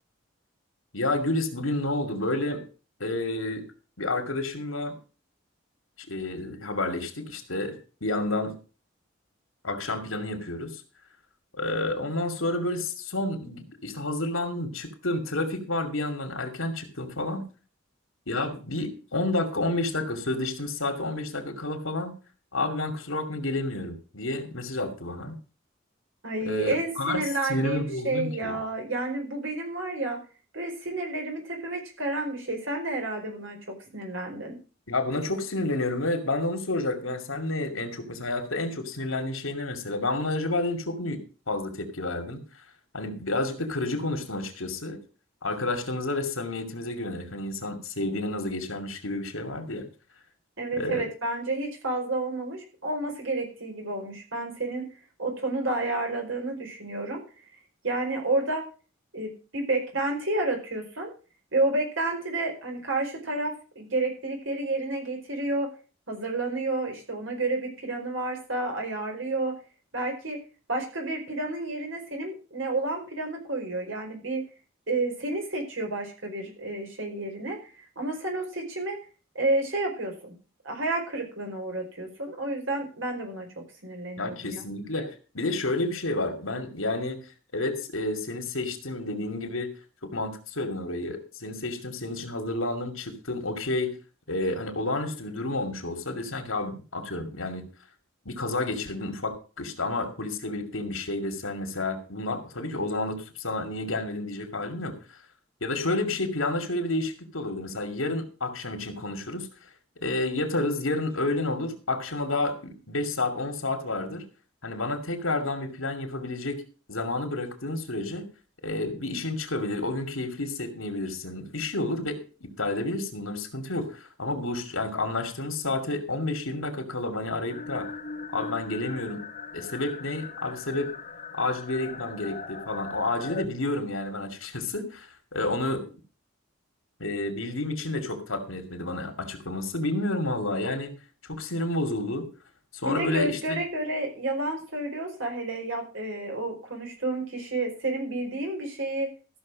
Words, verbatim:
Ya Gülis bugün ne oldu? Böyle e, bir arkadaşımla e, haberleştik. İşte bir yandan akşam planı yapıyoruz. E, ondan sonra böyle son işte hazırlandım, çıktım. Trafik var bir yandan erken çıktım falan. Ya bir on dakika on beş dakika sözleştiğimiz saate on beş dakika kala falan abi ben kusura bakma gelemiyorum diye mesaj attı bana. Ay, E, en o kadar sinirlendiğim sinirimi bozdun şey ki. ya. Yani bu benim var ya, böyle sinirlerimi tepeme çıkaran bir şey. Sen de herhalde buna çok sinirlendin. Ya buna çok sinirleniyorum. Evet ben de onu soracaktım. Yani sen ne en çok mesela hayatta en çok sinirlendiğin şey ne mesela? Ben buna acaba dedim çok mu fazla tepki verdim? Hani birazcık da kırıcı konuştum açıkçası. Arkadaşlığımıza ve samimiyetimize güvenerek hani insan sevdiğini nasıl geçermiş gibi bir şey vardı ya. Evet Ee, evet, bence hiç fazla olmamış. Olması gerektiği gibi olmuş. Ben senin o tonu da ayarladığını düşünüyorum. Yani orada e, bir beklenti yaratıyorsun ve o beklentide hani karşı taraf gereklilikleri yerine getiriyor, hazırlanıyor, işte ona göre bir planı varsa ayarlıyor. Belki başka bir planın yerine seninle olan planı koyuyor. Yani bir e, seni seçiyor başka bir e, şey yerine. Ama sen o seçimi e, şey yapıyorsun, hayal kırıklığına uğratıyorsun. O yüzden ben de buna çok Ya sinirleniyorum ya. kesinlikle. Bir de şöyle bir şey var. Ben yani evet e, seni seçtim dediğin gibi çok mantıklı söyledin orayı. Seni seçtim, senin için hazırlandım, çıktım, okey. E, hani olağanüstü bir durum olmuş olsa desen ki abi atıyorum yani bir kaza geçirdin ufak işte ama polisle birlikteyim bir şey desen mesela bunlar tabii ki o zaman da tutup sana niye gelmedin diyecek halim yok. Ya da şöyle bir şey planda şöyle bir değişiklik de olabilir. Mesela yarın akşam için konuşuruz. E, yatarız yarın öğlen olur. Akşama daha beş saat on saat vardır. Hani bana tekrardan bir plan yapabilecek zamanı bıraktığın sürece e, bir işin çıkabilir. O gün keyifli hissetmeyebilirsin. Bir şey olur ve iptal edebilirsin. Bunda bir sıkıntı yok. Ama buluş yani anlaştığımız saate on beş yirmi dakika kala beni arayıp da abi ben gelemiyorum. E, sebep ne? Abi sebep acil bir yere gitmem gerekti falan. O acili de biliyorum yani ben açıkçası. E, onu e, bildiğim için de çok tatmin etmedi bana açıklaması. Bilmiyorum vallahi yani çok sinirim bozuldu. Bir de Sonra böyle göre işte göre göre yalan söylüyorsa, hele yap, e, o konuştuğun kişi senin bildiğin bir şeyi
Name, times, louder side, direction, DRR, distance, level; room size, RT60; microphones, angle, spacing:
voice 1, 0.9-2.6 3.0-3.6 4.0-4.9 6.0-8.6 9.6-10.8 11.5-17.5 18.3-22.1 22.5-25.4 26.4-27.2 27.5-28.5 34.9-42.4 42.9-45.0 45.4-49.9 50.7-51.0 84.2-87.2 87.5-89.7 90.0-94.0 94.3-97.6 98.2-105.2 105.6-109.5 110.0-114.2 114.6-116.6 116.9-118.3 118.6-127.9 128.3-129.2 129.5-130.9 131.3-135.8 137.0-140.9 141.3-142.3 142.7-143.6, left 2 dB, 85° left, 6 dB, 2.6 m, -30 dB
voice 2, 26.2-30.2 30.5-34.6 50.6-54.9 55.2-57.2 57.8-58.6 59.1-61.1 61.5-65.7 66.1-69.5 69.9-70.4 70.7-74.4 74.9-79.0 79.3-80.3 80.6-83.5 83.8-84.7 142.8-149.1, right 2 dB, 75° right, 2 dB, 4.9 m, -30 dB
sound 1, 127.5-133.4, left 5 dB, 40° left, 1.0 m, -39 dB
14.0 x 6.5 x 6.3 m, 0.35 s
head